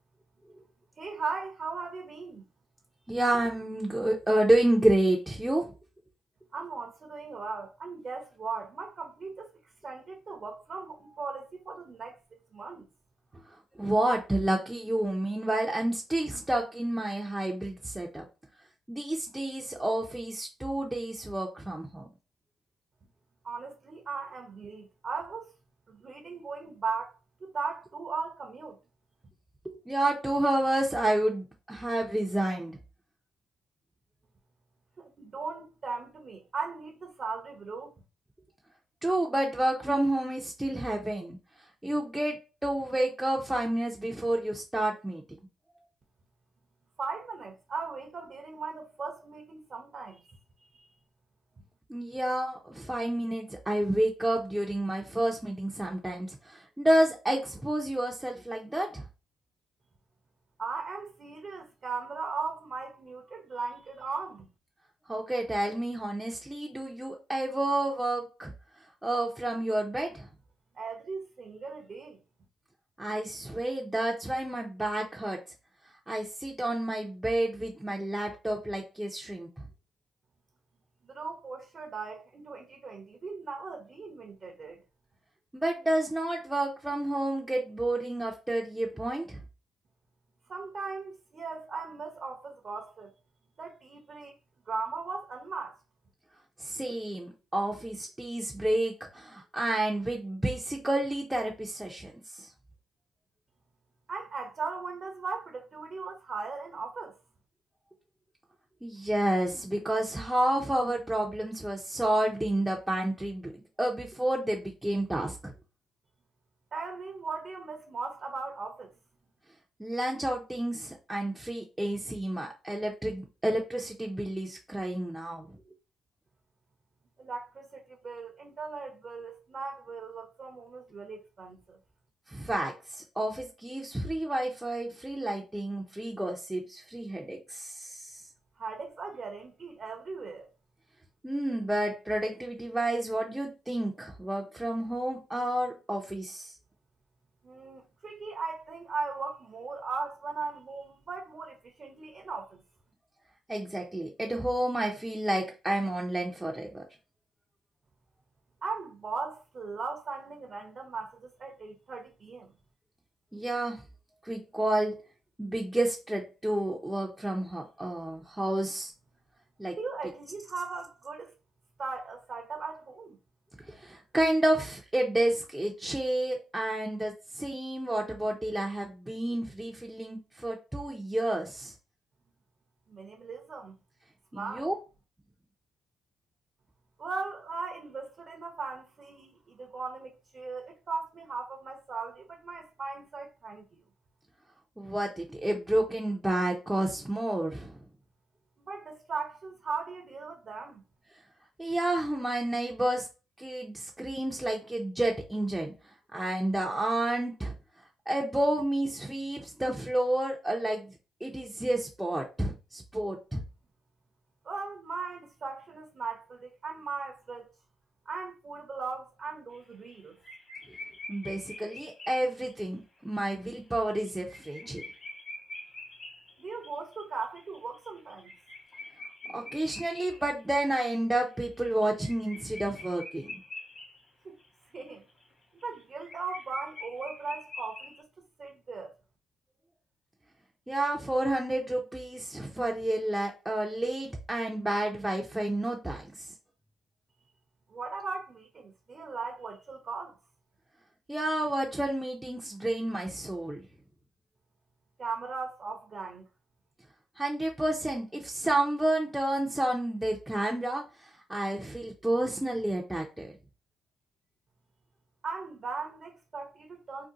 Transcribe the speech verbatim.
Hey, hi, how have you been? Yeah, I'm good, uh, doing great. You? I'm also doing well. And guess what? My company just extended the work from home policy for the next six months. What? Lucky you. Meanwhile, I'm still stuck in my hybrid setup. These days, office, two days work from home. Honestly, I am relieved. I was reading going back to that two hour commute. Yeah, two hours I would have resigned. Don't tempt me. I need the salary, bro. True, but work from home is still heaven. You get to wake up five minutes before you start meeting. Five minutes. I wake up during my the first meeting sometimes. Yeah, five minutes I wake up during my first meeting sometimes. Does expose yourself like that? I am serious. Camera off, mic muted, blanket on. Okay, tell me honestly, do you ever work uh, from your bed? Every single day. I swear that's why my back hurts. I sit on my bed with my laptop like a shrimp. Bro, posture diet in twenty twenty. We never reinvented it. But does not work from home get boring after a point? Sometimes, yes, I miss office gossip. The tea break drama was unmatched. Same office teas break and with basically therapy sessions. And H R wonders why productivity was higher in office. Yes, because half our problems were solved in the pantry b- uh, before they became tasks. Tell me, what do you miss most about office? Lunch outings and free A C. My electric electricity bill is crying now. Electricity bill, internet bill, snack bill, work from home is really expensive. Facts. Office gives free Wi-Fi, free lighting, free gossips, free headaches. Headaches are guaranteed everywhere. Hmm, but productivity wise, what do you think? Work from home or office? Hmm, tricky, I think I work more hours when I'm home, but more efficiently in office. Exactly. At home, I feel like I'm online forever. And boss loves sending random messages at eight thirty p m. Yeah, quick call, biggest threat to work from ho- uh, house Do like you at least have this. a good start, a setup at home? Kind of a desk, a chair, and the same water bottle I have been refilling for two years. Minimalism. Smart. You? Well, I invested in a fancy ergonomic chair. It cost me half of my salary, but my spine said thank you. What it? A broken bag costs more. But distractions, how do you deal with them? Yeah, my neighbor's kid screams like a jet engine, and the aunt above me sweeps the floor uh, like it is a sport. Sport. Well, my distraction is Netflix and my fridge and food blogs and those reels. Basically, everything. My willpower is a fragile. Do you go to cafe to work sometimes? Occasionally, but then I end up people watching instead of working. Same. The guilt of buying overpriced coffee just to sit there. Yeah, four hundred rupees for a la- uh, late and bad Wi Fi, no thanks. What about meetings? Do you like virtual calls? Yeah, virtual meetings drain my soul. Cameras off, gang. one hundred percent. If someone turns on their camera, I feel personally attacked. And then they expect you to turn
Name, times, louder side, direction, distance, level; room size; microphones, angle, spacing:
voice 1, 1.0-2.4 6.5-9.5 9.8-12.2 12.5-12.9 23.4-25.5 25.9-28.8 35.0-37.9 47.0-50.9 60.6-64.5 70.7-72.2 81.0-84.8 90.5-93.1 93.6-94.4 94.7-95.8 104.1-107.2 116.7-119.0 127.2-131.8 138.6-140.5 147.4-152.6 158.6-162.5 169.7-171.3 171.8-173.2 182.9-183.7 184.3-184.7 187.0-193.8 198.6-200.8 214.4-217.5 218.1-220.2 226.4-228.3 234.2-234.4 234.7-235.0 235.6-238.1 238.4-238.9 247.7-250.2 255.0-256.2 265.2-267.1, right 4 dB, 45° right, 0.7 m, -38 dB
voice 2, 3.1-5.7 13.8-18.2 18.9-22.1 29.6-32.8 39.0-41.4 41.8-45.2 51.9-59.0 65.1-68.5 69.0-70.3 73.0-75.4 76.1-79.5 85.5-89.4 96.6-102.5 108.8-113.5 113.8-115.5 119.8-125.5 132.3-138.1 141.2-146.5 153.5-156.9 163.3-163.8 164.2-165.1 165.4-168.9 169.6-169.8 173.7-181.7 184.3-184.7 194.8-197.7 201.6-203.1 203.4-205.7 206.1-207.5 208.1-210.9 211.2-213.4 221.1-224.8 229.3-233.4 240.7-246.3 251.1-253.6 257.2-260.8 261.3-263.3, right 1 dB, 10° right, 0.5 m, -30 dB
sound 1, 219.5-220.0 220.2-222.5 223.1-223.2 223.5-223.6 223.9-230.8 231.2-234.1 234.4-234.5 234.8-238.0, left 2 dB, 45° left, 1.2 m, -45 dB
2.6 x 2.1 x 3.6 m
cardioid pair, 90°, 0 cm